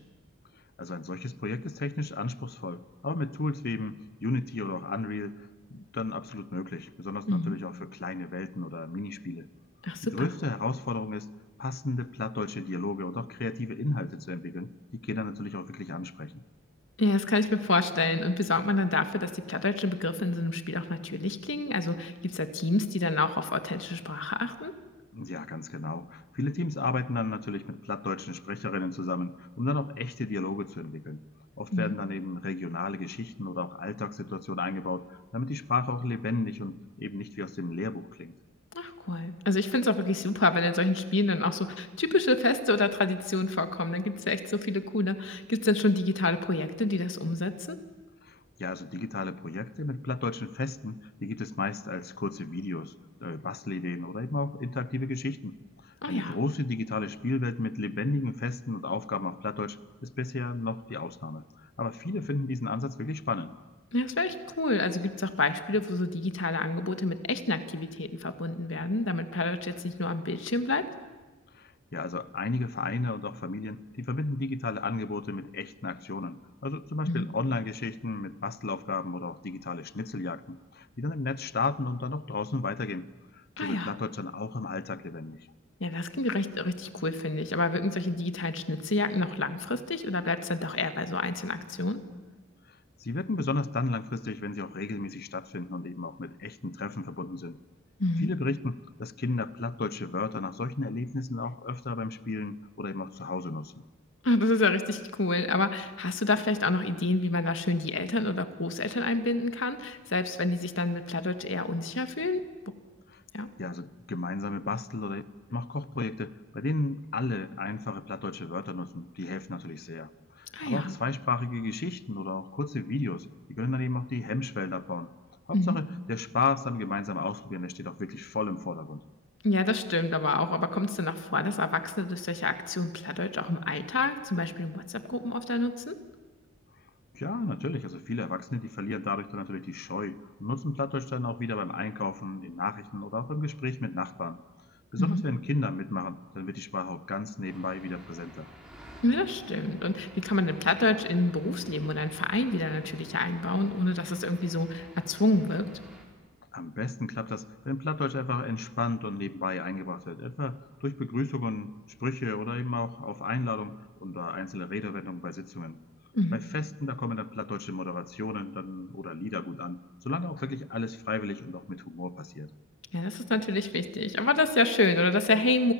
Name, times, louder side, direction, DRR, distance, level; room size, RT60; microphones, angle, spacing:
voice 1, 0.8-9.5 10.0-11.3 11.6-16.4 25.1-31.2 31.6-38.3 48.2-52.9 53.2-55.6 55.8-63.5 71.5-85.4 92.7-97.6 98.2-103.8 113.1-113.2 113.6-115.2 115.5-120.1 120.4-125.1 125.5-129.0 137.1-144.4 144.9-148.5 156.5-161.7 162.0-163.8 164.0-165.8 166.3-169.8 170.0-172.5, left 3 dB, 50° left, 16 dB, 1.0 m, -33 dB
voice 2, 9.8-10.3 17.0-24.7 31.7-31.9 38.7-47.8 56.0-56.4 63.9-70.9 77.1-77.3 83.6-83.9 85.8-92.0 98.0-98.3 104.2-112.4 113.3-113.5 120.5-121.0 125.5-125.8 129.4-136.0 145.0-145.2 149.0-155.7 166.1-166.4 172.9-175.7, left 2 dB, 70° left, 9 dB, 2.0 m, -28 dB
sound 1, 147.5-156.0, equal, 5° right, 5.8 m, -51 dB
30.0 x 26.5 x 7.4 m, 1.1 s
head